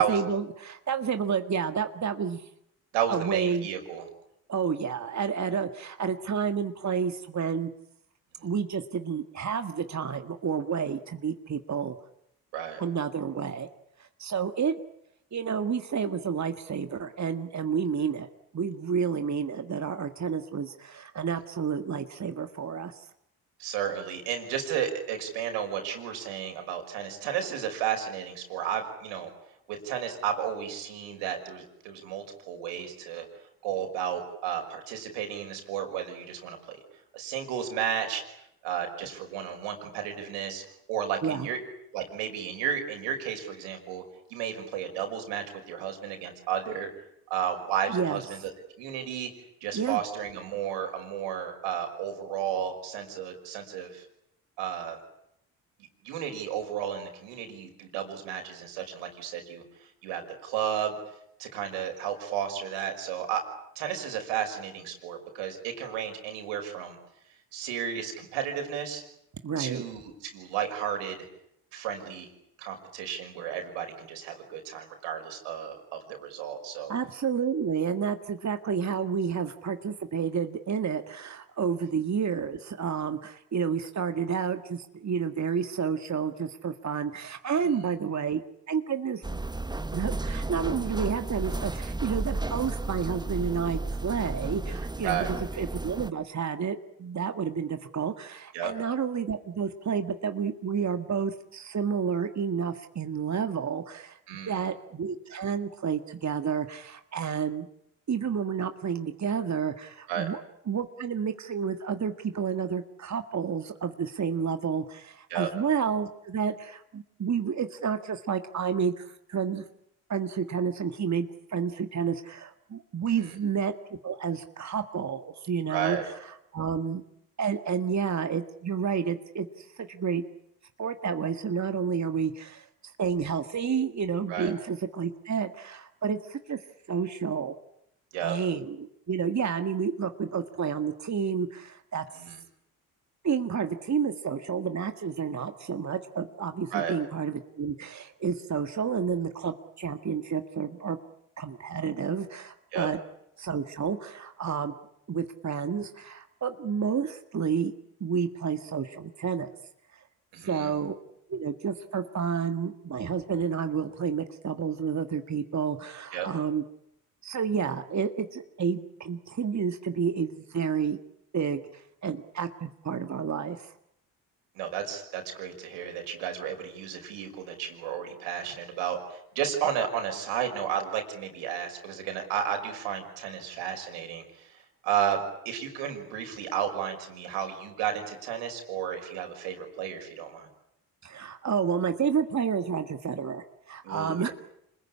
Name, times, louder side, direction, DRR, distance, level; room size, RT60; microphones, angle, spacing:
voice 1, 0.0-2.5 3.1-3.7 4.5-7.7 8.4-12.0 12.8-13.7 14.0-14.8 15.3-18.3 18.5-23.1 41.2-41.5 47.9-48.4 49.7-50.0 69.4-69.8 76.9-89.4 89.9-104.2 104.5-107.7 108.1-110.4 110.7-119.6 120.1-123.7 124.0-126.0 126.5-127.0 127.4-130.2 130.8-132.7 133.0-136.6 136.9-137.5 138.2-142.0 143.2-151.0 151.4-153.0 153.4-154.7 155.1-157.7 158.0-159.5 159.9-160.0 160.4-161.0 161.3-166.6 167.2-171.0 171.3-173.7 191.0-194.3, right 7 dB, 40° right, 8 dB, 1.8 m, -30 dB
voice 2, 2.9-4.1 8.4-8.5 12.5-12.8 23.6-29.3 29.7-33.3 33.6-36.8 37.1-38.2 38.6-40.6 40.9-41.6 41.9-44.0 44.3-46.9 47.3-48.5 48.8-49.3 49.6-54.1 54.6-55.0 56.0-61.0 61.4-63.4 63.8-67.0 67.5-69.0 69.6-71.3 71.7-72.3 72.6-76.9 87.6-87.9 95.0-95.3 98.5-98.7 104.3-104.6 110.1-110.3 115.3-115.5 123.2-123.4 125.7-126.0 134.3-134.5 138.1-138.4 142.2-142.4 146.7-146.9 152.7-152.9 160.3-160.7 166.1-166.3 174.6-184.6 184.8-190.5 193.8-194.3, right 9 dB, 85° right, 4 dB, 5.8 m, -33 dB
sound 1, 89.2-96.1, right 2 dB, 10° right, 1.0 m, -33 dB
26.5 x 21.0 x 9.9 m, 0.79 s
supercardioid pair, 60°, 42 cm